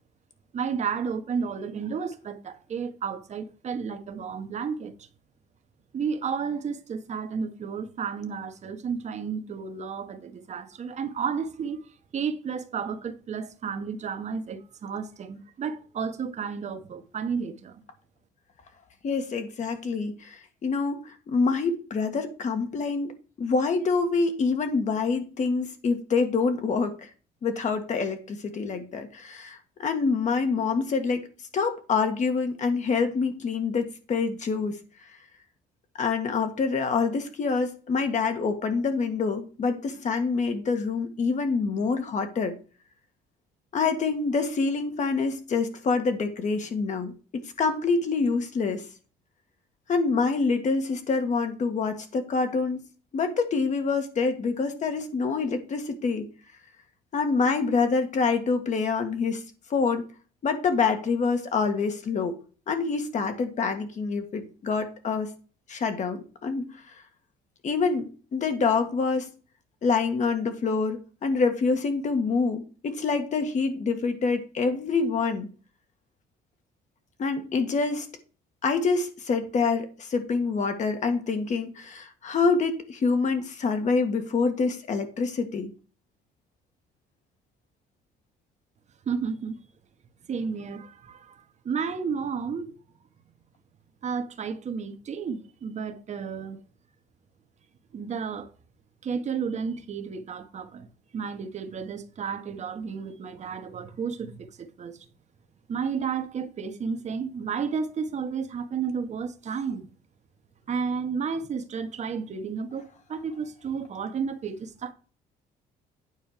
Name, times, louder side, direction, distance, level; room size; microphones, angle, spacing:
voice 1, 0.5-5.1 5.9-17.8 89.0-89.6 90.3-92.8 94.0-96.6 97.9-98.5 99.0-100.9 101.1-105.0 105.7-109.9 110.7-114.9, right 6 dB, 45° right, 1.5 m, -32 dB
voice 2, 19.0-26.9 27.4-31.3 31.5-34.8 36.0-42.5 43.7-48.8 49.9-52.8 53.1-56.3 57.1-59.4 59.7-60.0 60.4-62.4 62.7-65.3 65.7-66.8 67.6-69.3 69.8-75.5 77.2-78.1 78.6-85.7, left 4 dB, 45° left, 1.9 m, -26 dB
9.4 x 4.4 x 6.7 m
cardioid pair, 110°, 17 cm